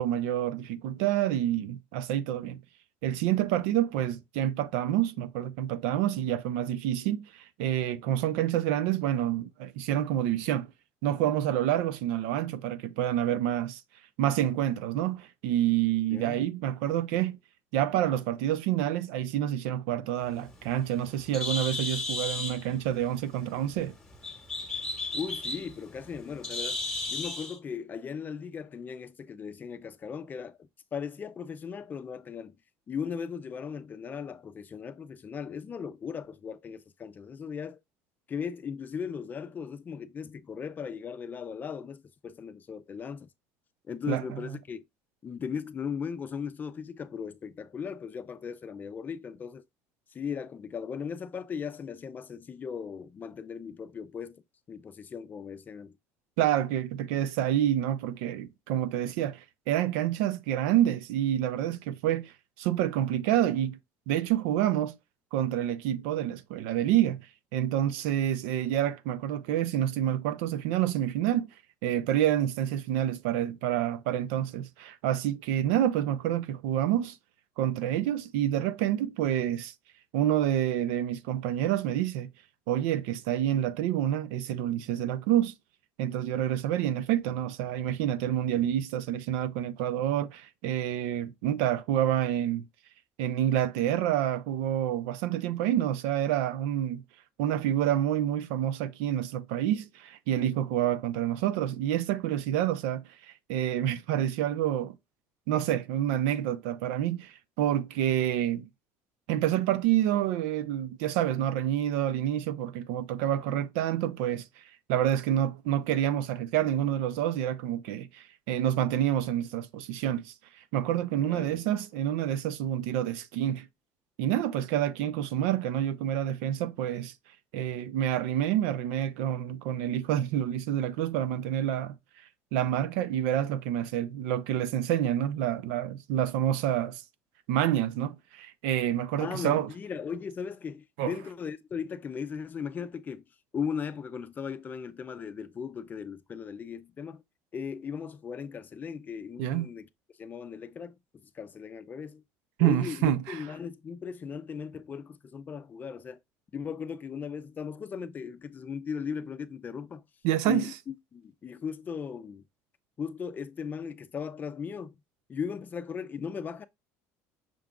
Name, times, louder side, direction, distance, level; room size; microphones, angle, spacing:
voice 1, 0.0-2.6 3.0-10.7 11.0-13.8 14.2-17.4 17.7-24.0 44.1-44.4 56.4-62.3 62.6-63.8 64.1-65.0 65.3-67.3 67.5-71.5 71.8-77.2 77.6-79.7 80.1-82.3 82.7-85.5 86.0-92.6 93.2-97.0 97.4-103.0 103.5-105.0 105.5-108.7 109.3-114.4 114.9-120.3 120.7-123.7 124.2-127.1 127.5-132.0 132.5-137.0 137.5-139.7 141.0-141.1 149.4-149.7 152.6-153.4 160.2-160.7, right 11 dB, 85° right, 0.5 m, -28 dB
Bird, 20.3-27.6, left 2 dB, 10° left, 1.1 m, -35 dB
voice 2, 25.1-26.8 27.1-32.6 32.9-37.8 38.3-43.3 43.9-44.8 45.2-49.6 50.1-54.4 54.7-55.9 121.2-121.6 139.1-143.2 143.5-147.2 147.5-149.9 150.2-151.0 151.3-152.2 152.6-156.2 156.5-160.0 160.4-162.4 163.0-165.0 165.3-166.6, left 6 dB, 25° left, 0.5 m, -37 dB
6.1 x 2.3 x 3.7 m
cardioid pair, 130°, 7 cm